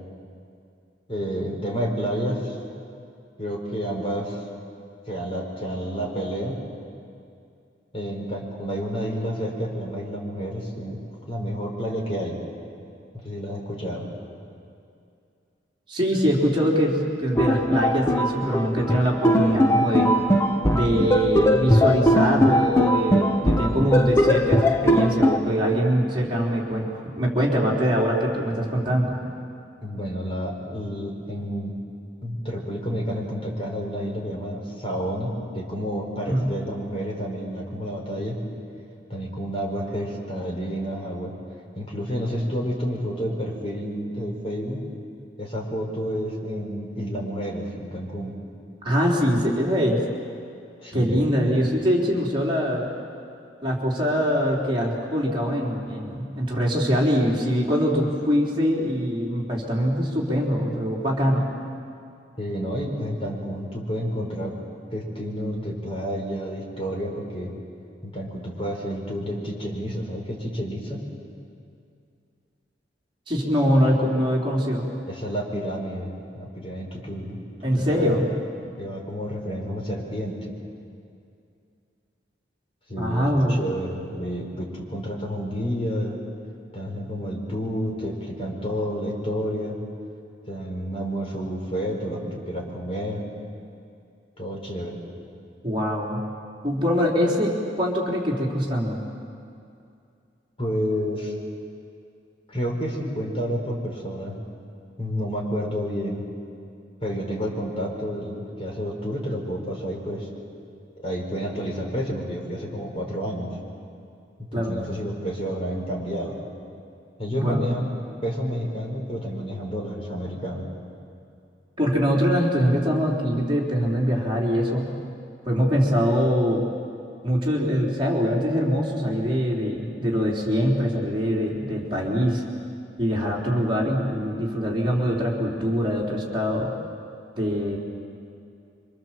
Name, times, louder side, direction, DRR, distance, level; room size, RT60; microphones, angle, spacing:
voice 1, 1.1-2.6 3.4-4.4 5.1-6.6 7.9-11.0 11.3-12.4 13.2-14.1 29.8-31.7 32.2-38.4 39.1-41.3 41.7-44.8 45.4-48.4 50.8-51.6 62.4-64.6 64.9-67.5 68.0-71.0 75.1-77.4 77.8-78.1 78.8-80.5 82.9-86.2 86.7-89.8 90.5-93.2 94.4-95.0 100.6-101.3 102.5-104.4 105.0-106.2 107.0-110.3 110.9-113.6 114.5-116.3 117.2-117.8 118.2-120.7, equal, 30° left, -1 dB, 4.9 m, -30 dB
voice 2, 15.9-20.1 20.7-29.2 36.2-36.5 48.8-50.0 50.9-52.9 53.6-61.4 73.3-74.9 77.6-78.3 83.0-83.6 95.6-96.2 96.6-99.0 114.5-114.7 117.4-117.6 121.8-124.9 125.4-126.6 127.2-132.4 133.0-136.7 137.4-137.8, equal, 30° right, -4 dB, 3.9 m, -23 dB
sound 1, 17.4-25.4, equal, 15° left, 1.1 m, -20 dB
28.5 x 25.0 x 7.6 m, 2.4 s
head